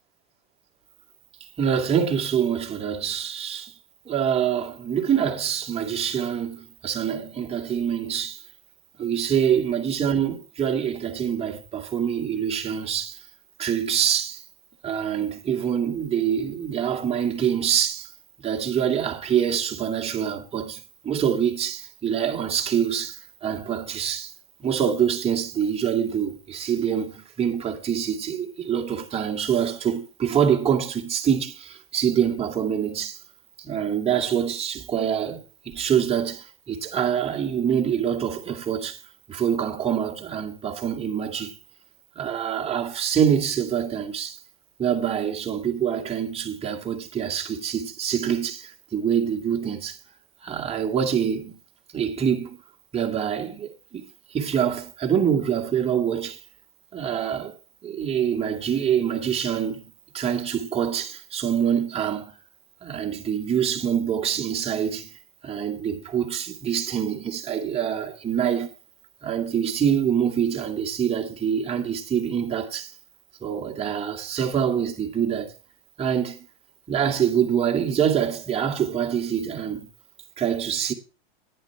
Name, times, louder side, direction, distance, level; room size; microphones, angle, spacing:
voice 1, 1.6-3.7 4.1-8.4 9.0-13.2 13.6-14.4 14.8-18.1 18.4-24.3 24.6-33.2 33.6-39.0 39.3-41.6 42.2-44.4 44.8-50.0 50.4-51.6 51.9-52.6 52.9-54.1 54.3-56.4 56.9-57.5 57.8-62.4 62.8-65.2 65.4-68.7 69.2-72.9 73.4-75.5 76.0-76.5 76.9-79.9 80.4-80.9, right 8 dB, 20° right, 2.3 m, -25 dB
10.5 x 10.5 x 4.5 m
hypercardioid pair, 125°, 30 cm